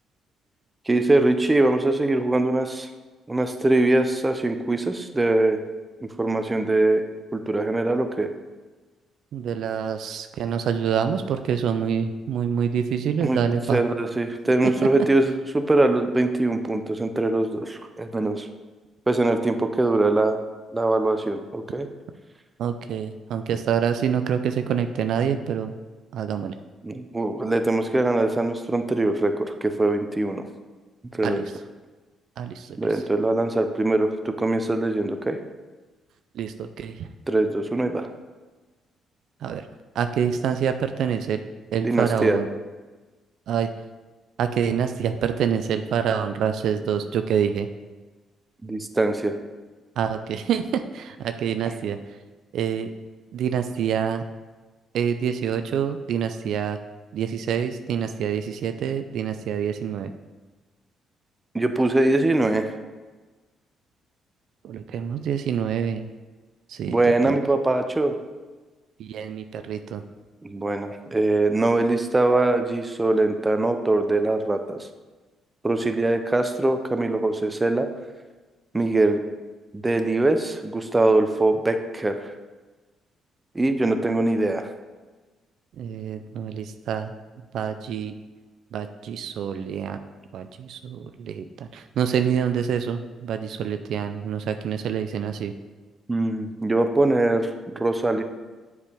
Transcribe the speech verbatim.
¿Qué dice Richie? Vamos a seguir jugando unas, unas trivias así en quizzes de información de cultura general o qué. De las que nos ayudamos porque son muy, muy, muy difíciles. Muy Dale, pa. cerdo, sí. Te- Nuestro objetivo es superar los veintiún puntos entre los dos, al menos, pues en el tiempo que dura la, la evaluación, ¿ok? Ok, aunque hasta ahora sí no creo que se conecte nadie, pero hagámosle. Uh, le tenemos que ganar ese a nuestro anterior récord, que fue veintiuno entre Ah, los listo. dos. Ah, listo, Ve, listo. entonces lo voy a lanzar primero. Tú comienzas leyendo, ¿ok? Listo, ok. Tres, dos, uno y va. A ver, ¿a qué distancia pertenece el Dinastía. faraón? Ay, ¿a qué dinastía pertenece el faraón Ramsés dos? ¿Yo qué dije? Distancia. Ah, ok. ¿A qué dinastía? Eh, dinastía eh, dieciocho, dinastía dieciséis, dinastía diecisiete, dinastía diecinueve. Yo puse diecinueve. Coloquemos diecinueve. Sí, Buena, mi total. papacho. Bien, mi perrito. Bueno, eh, novelista vallisoletano, autor de Las Ratas. Rusilia de Castro, Camilo José Cela, Miguel Delibes, Gustavo Adolfo Becker. Y yo no tengo ni idea. Eh, novelista Valli, Vallisolea, Vallisoleta. No sé ni de dónde es eso. Vallisoletiano. No sé a quiénes se le dicen así. Mm, yo voy a poner Rosalia.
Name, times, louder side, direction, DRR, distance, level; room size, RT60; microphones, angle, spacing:
voice 1, 0.9-2.9 3.3-5.6 6.2-7.0 7.3-8.3 13.2-13.4 13.7-18.5 19.1-20.4 20.7-21.9 26.8-30.4 31.1-31.4 32.8-35.4 37.3-38.1 41.8-42.4 48.6-49.3 61.5-62.7 66.9-68.1 70.4-74.9 75.6-77.9 78.7-79.2 79.7-82.3 83.5-84.7 96.1-98.2, right 2 dB, 20° right, 7 dB, 0.6 m, -22 dB
voice 2, 9.3-13.8 22.6-25.8 26.1-26.5 31.2-31.4 32.4-32.8 36.3-37.1 39.4-39.6 40.0-41.4 41.7-42.5 43.5-43.7 44.4-47.7 50.0-52.0 52.5-52.9 53.3-54.2 54.9-56.8 57.1-60.1 64.6-66.1 66.7-67.0 67.2-67.4 69.0-70.0 85.8-87.1 87.5-88.1 88.7-90.0 90.3-95.5, right 8 dB, 75° right, 8 dB, 0.4 m, -26 dB
7.4 x 4.8 x 3.5 m, 1.3 s
cardioid pair, 90°, 0 cm